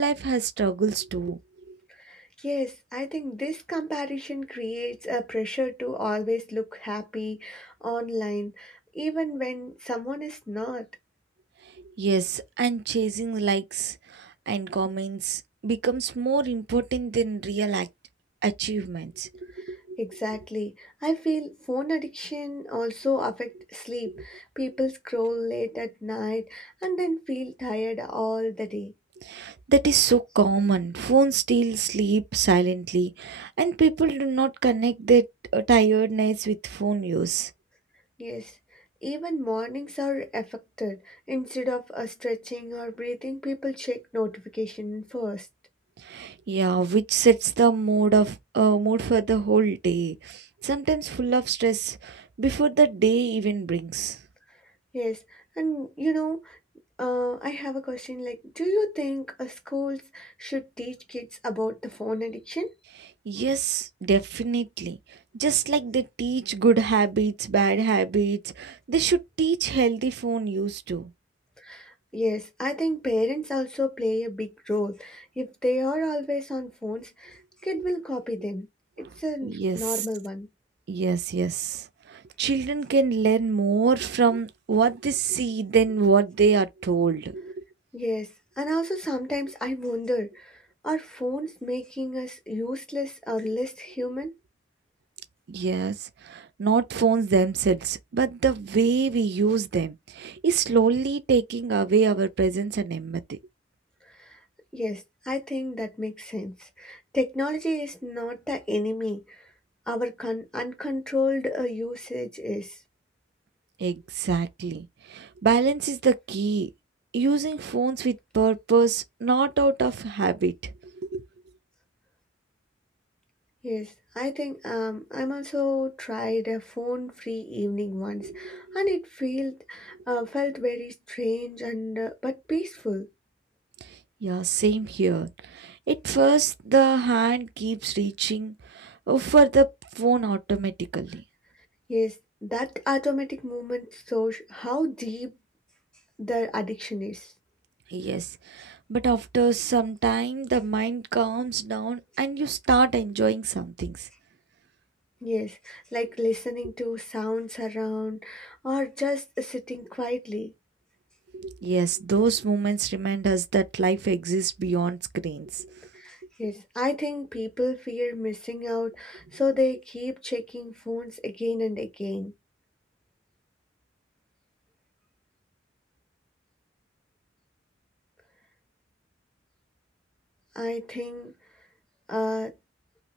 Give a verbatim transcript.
Life has struggles too. Yes, I think this comparison creates a pressure to always look happy online, even when someone is not. Yes, and chasing likes and comments becomes more important than real act- achievements. Exactly. I feel phone addiction also affect sleep. People scroll late at night and then feel tired all the day. That is so common. Phones steal sleep silently, and people do not connect that uh, tiredness with phone use. Yes. Even mornings are affected. Instead of uh, stretching or breathing, people check notification first. Yeah, which sets the mood of uh, mood for the whole day. Sometimes full of stress before the day even brings. Yes. And you know, uh, I have a question like, do you think uh, schools should teach kids about the phone addiction? Yes, definitely. Just like they teach good habits, bad habits, they should teach healthy phone use too. Yes, I think parents also play a big role. If they are always on phones, kid will copy them. It's a normal Yes, one. yes, yes. Children can learn more from what they see than what they are told. Yes, and also sometimes I wonder, are phones making us useless or less human? Yes, not phones themselves, but the way we use them is slowly taking away our presence and empathy. Yes, I think that makes sense. Technology is not the enemy. Our con- uncontrolled uh, usage is. Exactly. Balance is the key. Using phones with purpose, not out of habit. Yes, I think um, I'm also tried a phone-free evening once, and it felt uh, felt very strange and uh, but peaceful. Yeah, same here. At first, the hand keeps reaching uh, for the phone automatically. Yes, that automatic movement shows how deep the addiction is. Yes, but after some time, the mind calms down and you start enjoying some things. Yes, like listening to sounds around or just sitting quietly. Yes, those moments remind us that life exists beyond screens. Yes, I think people fear missing out, so they keep checking phones again and again. I think uh,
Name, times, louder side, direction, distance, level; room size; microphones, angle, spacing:
voice 1, 0.0-1.4 12.0-17.9 18.4-19.3 19.6-20.0 29.3-35.2 35.5-37.5 46.0-54.2 63.3-65.0 65.4-71.1 79.4-79.9 80.9-87.5 95.5-96.0 96.3-103.4 113.8-116.7 117.1-120.5 121.0-121.2 128.2-128.8 134.2-139.7 140.0-141.2 147.9-154.0 161.3-165.5, right 5 dB, 60° right, 0.4 m, -24 dB
voice 2, 2.0-10.9 19.6-28.9 38.2-38.5 39.0-45.5 54.9-56.6 57.0-62.7 71.6-78.7 79.0-80.5 87.9-90.5 90.8-94.3 104.2-104.4 104.7-109.5 109.9-112.8 123.6-133.1 141.9-142.1 142.4-145.3 146.2-147.3 155.2-160.5 165.9-172.3 180.6-181.3 182.1-182.5, left 1 dB, 5° left, 0.7 m, -30 dB
2.8 x 2.6 x 3.0 m
head